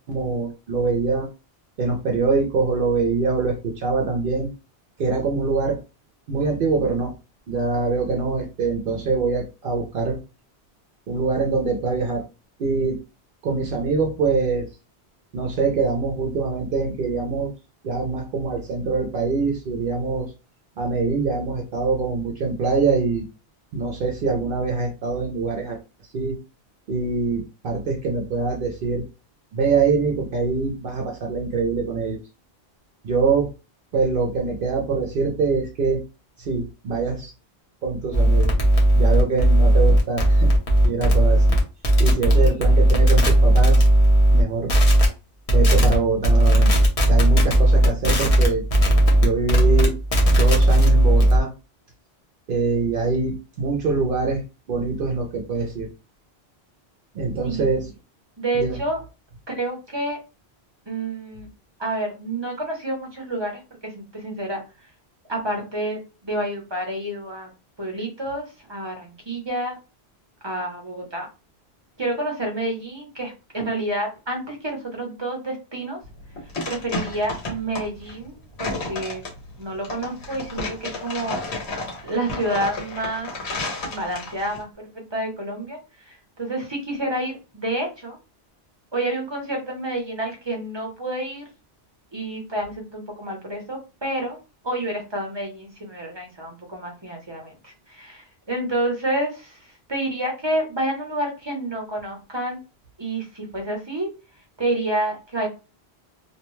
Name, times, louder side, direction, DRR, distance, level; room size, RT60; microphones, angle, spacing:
voice 1, 0.1-1.3 1.8-4.5 5.0-5.8 6.3-7.1 7.5-10.2 11.1-12.2 12.6-13.0 13.4-14.7 15.3-17.5 17.8-20.3 20.8-23.2 23.7-25.8 26.1-26.4 26.9-29.0 29.5-32.2 33.0-33.5 33.9-36.0 36.5-37.3 37.8-38.5 39.0-40.5 40.8-41.4 42.0-43.9 44.3-44.7 45.5-46.7 47.1-48.6 49.2-49.9 50.3-51.5 52.5-54.4 54.7-55.9 57.1-57.9 58.5-58.8, right 4 dB, 60° right, 1 dB, 0.7 m, -24 dB
sound 1, 38.1-44.4 44.7-45.0 45.5-46.0 46.2-51.4, right 1 dB, 40° left, 0.7 m, -16 dB
voice 2, 42.2-42.5 57.4-57.9 58.4-59.0 59.5-60.2 60.9-61.5 61.8-64.6 65.3-67.5 67.8-69.8 70.4-71.3 72.0-76.0 76.7-79.2 79.6-81.4 82.0-83.5 83.9-85.8 86.1-88.2 88.9-91.5 92.1-94.4 94.6-99.6 99.9-102.6 103.0-104.1 104.6-105.5, right 1 dB, 30° right, 1 dB, 0.8 m, -29 dB
sound 2, 76.0-84.6, left 2 dB, 90° left, 1.2 m, -32 dB
2.6 x 2.1 x 3.0 m, 0.30 s
omnidirectional pair, 1.1 m